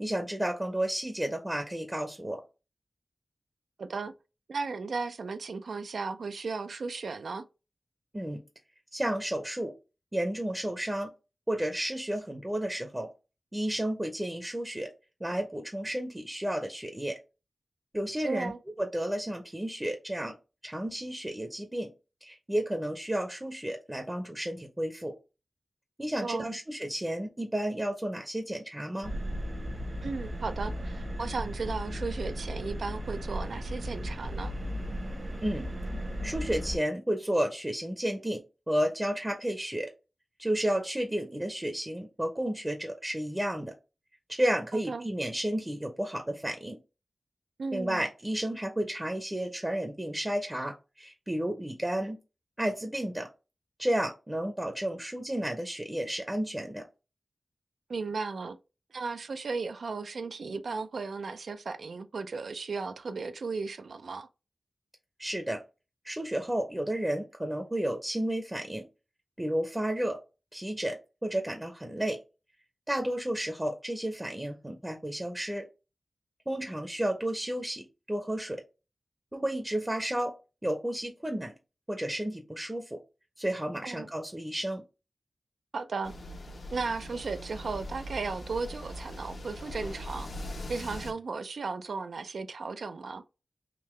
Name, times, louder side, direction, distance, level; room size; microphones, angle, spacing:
voice 1, 0.0-2.4 8.1-8.4 8.9-9.7 10.1-11.1 11.5-13.1 13.5-14.9 15.2-17.2 17.9-18.5 18.8-20.3 20.6-21.9 22.2-25.1 26.0-29.1 35.4-35.7 36.2-38.4 38.7-39.9 40.4-43.7 44.3-46.8 47.7-52.2 52.6-53.3 53.8-56.8 65.2-65.6 66.0-68.8 69.4-70.2 70.5-72.2 72.9-75.7 76.5-77.8 78.1-78.6 79.3-80.3 80.6-81.5 81.9-83.0 83.4-84.8, right 1 dB, 15° right, 0.6 m, -32 dB
voice 2, 3.8-4.1 4.5-7.5 18.2-18.6 26.2-26.6 30.0-34.5 44.7-45.1 47.6-48.1 57.9-58.6 58.9-64.3 83.8-84.1 85.7-86.1 86.7-90.3 90.7-93.2, right 4 dB, 85° right, 0.3 m, -35 dB
sound 1, 29.0-36.8, equal, 55° right, 1.0 m, -35 dB
sound 2, 86.0-91.1, left 1 dB, 90° left, 0.9 m, -41 dB
3.7 x 2.7 x 3.0 m
wide cardioid pair, 65°, 0 cm